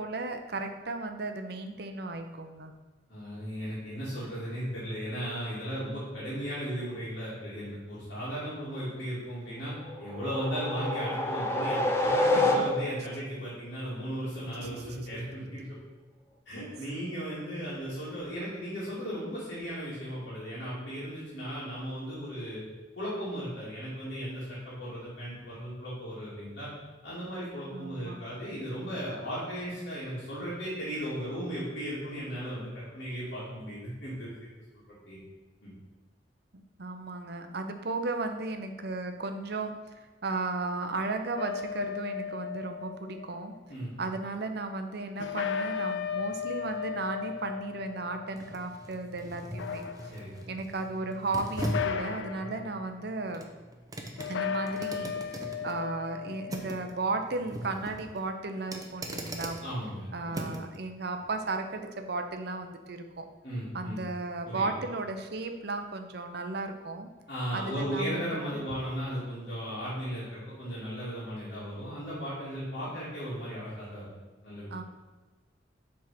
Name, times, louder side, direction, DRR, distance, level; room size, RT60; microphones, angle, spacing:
voice 1, 0.0-2.7 12.4-12.6 14.6-15.1 27.7-28.2 36.5-43.6 44.0-49.8 50.5-53.5 54.3-59.6 60.1-63.3 63.7-67.1 67.5-68.7 74.7-74.8, right 3 dB, 60° right, 6 dB, 0.7 m, -35 dB
voice 2, 3.1-9.7 10.0-15.7 16.5-22.6 23.0-26.7 27.0-34.3 34.7-35.2 35.6-35.7 43.7-43.9 50.1-50.3 52.4-52.5 59.6-60.5 63.4-64.0 64.5-64.7 67.3-74.1 74.4-74.8, equal, 60° left, -12 dB, 2.5 m, -36 dB
sound 1, 9.9-13.1, left 1 dB, 15° left, 0.7 m, -28 dB
sound 2, 41.4-43.4 45.2-48.9 49.4-50.4 51.6-52.7 54.2-56.9, left 7 dB, 80° left, 0.5 m, -36 dB
locked box, 46.1-60.8 61.2-61.4, right 1 dB, 20° right, 0.7 m, -41 dB
7.6 x 3.6 x 5.9 m, 1.2 s
head